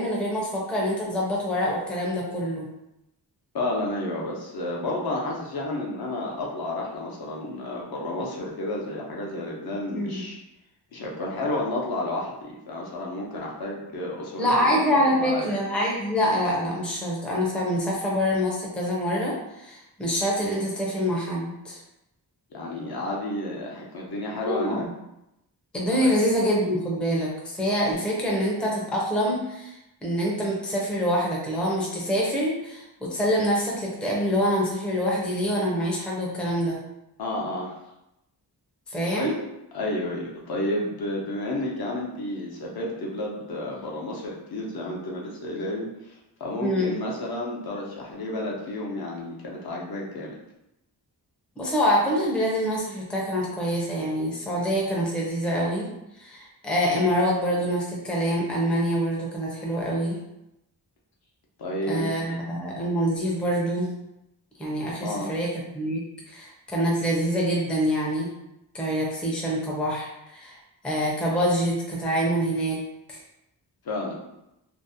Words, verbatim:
من غير ما تفكر ان انت تظبط ورق والكلام ده كله. فعلا ايوه، بس برضه انا حاسس يعني ان انا اطلع رحله مثلا بره مصر كده زي حاجات زي لبنان، مم. مش مش هيكون حلو ان اطلع لوحدي، فمثلا ممكن احتاج لا اسرتي عادي تكون على فكرة، معايا. عادي. لا لا لا، مش شرط. انا سا- مسافرة برا مصر كذا مرة، مش شرط ان انت تسافر مع حد. يعني عادي هيكون الدنيا حلوه هناك. اه، الدنيا لذيذة كويس. جدا، خد بالك. بس هي الفكرة ان انت تتأقلم، ان انت تسافر لوحدك، اللي هو مش تسافر وتسلم نفسك لاكتئاب اللي هو انا مسافر لوحدي ليه وانا معيش حد والكلام ده. اه اه. طيب. فاهم؟ ايوه ايوه، طيب بما انك يعني انت سافرت بلاد برا مصر كتير زي ما انت ما لسه قايله لي، فممكن مم. مثلا ترشح لي بلد فيهم يعني كانت عاجباك جامد. بص، هو كل البلاد اللي انا سافرتها كانت كويسة. يعني السعودية كانت لذيذة قوي، آه امارات برضو نفس الكلام، المانيا برضو كانت حلوة قوي، طيب. آه المالديف برضو، يعني اخر اه. سفرية كانت هناك، كانت لذيذة جدا يعني، كريلاكسيشن، كبحر، آه كبادجت، كتعامل هناك. فعلا.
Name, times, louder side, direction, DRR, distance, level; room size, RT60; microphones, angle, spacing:
voice 1, 0.0-2.7 9.9-10.2 14.4-21.8 24.4-24.9 25.7-36.8 38.9-39.3 46.6-46.9 51.6-55.9 56.2-60.1 61.8-63.9 64.6-68.3 68.7-70.6 70.8-72.8 73.1-73.2, equal, 5° left, -3 dB, 0.4 m, -25 dB
voice 2, 3.5-10.4 10.9-15.5 22.5-24.9 26.0-26.1 37.2-37.8 39.1-39.3 39.7-50.4 61.6-62.1 65.0-65.3 73.8-74.2, left 1 dB, 65° left, -2 dB, 0.6 m, -31 dB
2.5 x 2.0 x 2.6 m, 0.87 s
wide cardioid pair, 170°, 41 cm